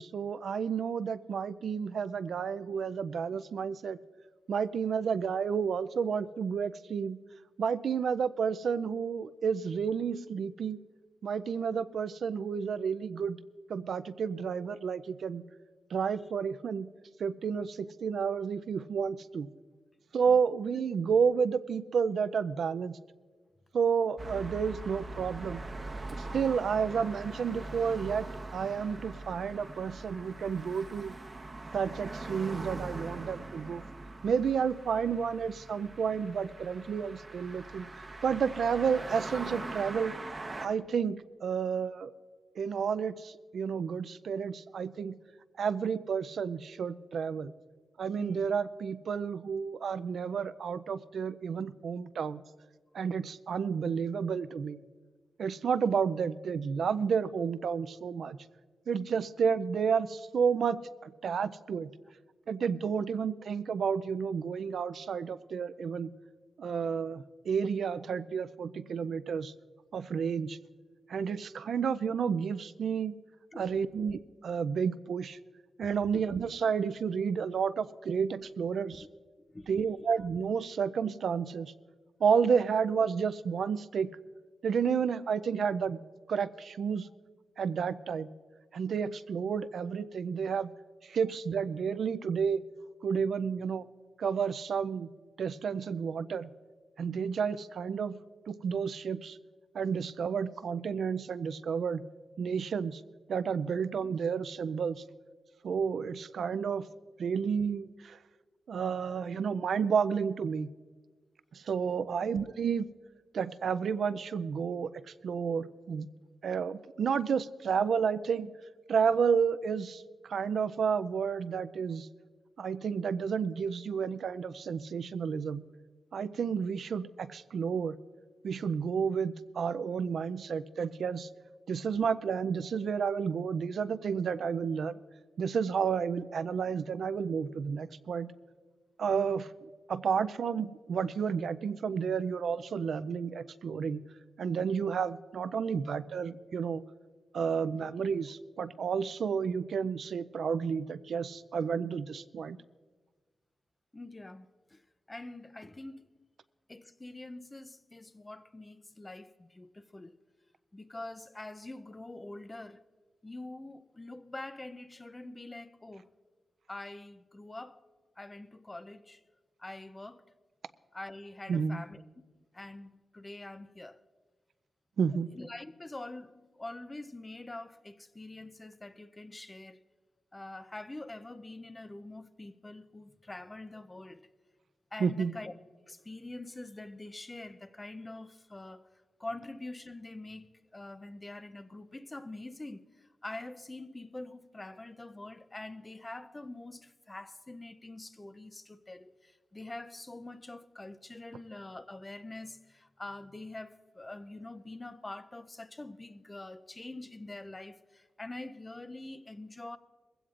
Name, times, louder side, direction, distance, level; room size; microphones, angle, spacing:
voice 1, 0.0-4.0 4.5-7.2 7.6-10.8 11.2-13.4 13.7-15.4 15.9-16.9 17.2-19.5 20.1-23.0 23.7-25.6 26.2-31.1 31.7-33.8 34.2-37.9 38.2-40.1 40.6-42.1 42.6-45.2 45.6-47.5 48.0-52.4 52.9-54.8 55.4-58.4 58.9-61.9 62.5-66.1 66.6-69.5 69.9-70.6 71.1-73.1 73.5-75.4 75.8-79.0 79.7-81.7 82.2-84.1 84.6-86.0 86.3-87.1 87.6-88.3 88.7-90.7 91.0-92.6 93.0-93.8 94.2-95.1 95.4-96.5 97.0-98.2 98.5-99.4 99.7-102.0 102.4-103.0 103.3-105.0 105.6-106.9 107.2-108.2 108.7-110.7 111.5-112.9 113.3-114.9 115.2-116.1 116.4-118.5 118.9-122.1 122.6-125.6 126.1-127.9 128.4-131.3 131.7-135.0 135.4-138.3 139.0-144.0 144.4-146.8 147.3-152.6 171.5-171.8 175.0-175.3 185.0-185.3, right 6 dB, 75° right, 0.4 m, -31 dB
sound 1, 24.2-40.7, right 2 dB, 30° right, 0.9 m, -42 dB
voice 2, 48.2-48.5 73.5-74.1 75.8-76.3 78.9-79.1 79.4-79.9 153.9-156.3 156.7-160.2 160.7-162.8 163.2-166.1 166.7-167.8 168.2-169.2 169.6-170.3 170.9-172.0 172.5-174.0 175.3-179.8 180.3-184.3 184.9-185.5 185.9-209.8, left 2 dB, 20° left, 0.5 m, -45 dB
21.5 x 16.0 x 2.5 m
wide cardioid pair, 105°, 0 cm